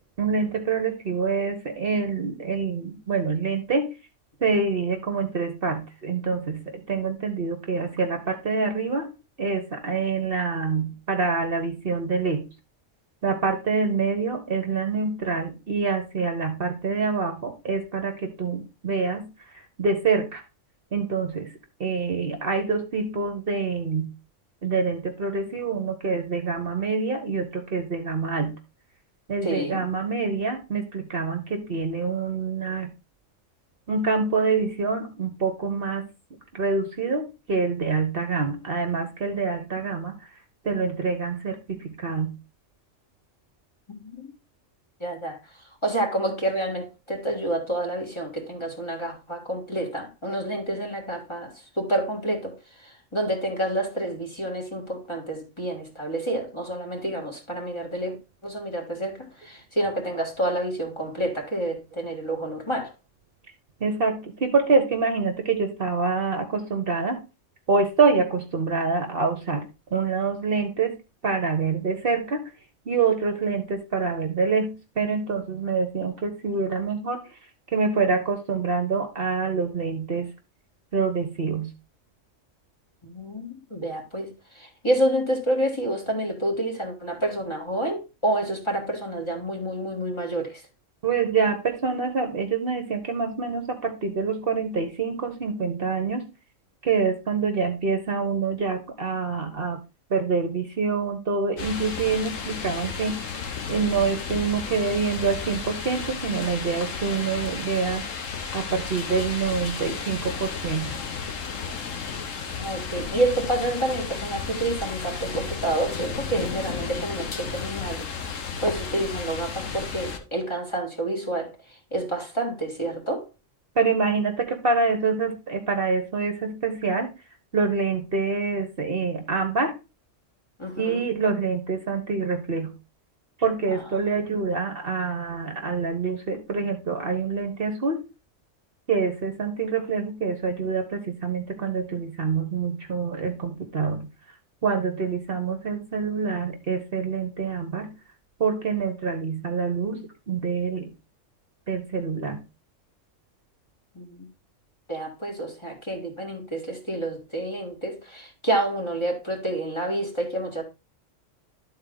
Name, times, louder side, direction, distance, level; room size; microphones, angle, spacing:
voice 1, 0.2-3.9 4.4-9.1 9.4-12.5 13.2-20.4 20.9-21.5 21.8-24.1 24.6-28.5 29.3-32.9 33.9-36.1 36.5-40.3 40.6-42.3 63.8-67.2 67.7-69.7 69.9-71.0 71.2-72.5 72.9-77.4 77.7-80.3 80.9-81.7 91.0-96.3 96.8-99.8 100.1-108.1 108.5-110.9 123.8-127.1 127.5-129.8 130.8-132.7 133.4-138.0 138.9-144.1 144.6-147.9 148.4-150.9 151.7-152.4, right 4 dB, 50° right, 1.1 m, -26 dB
voice 2, 29.4-29.8 44.0-44.3 45.0-45.4 45.8-52.6 53.1-58.2 58.4-62.9 83.0-84.3 84.6-90.6 112.5-118.1 118.6-121.5 121.9-123.3 130.6-131.0 154.0-154.3 154.9-160.6, right 1 dB, 20° left, 2.0 m, -28 dB
sound 1, 101.6-120.2, left 5 dB, 80° left, 1.4 m, -33 dB
11.5 x 4.1 x 3.8 m
omnidirectional pair, 1.3 m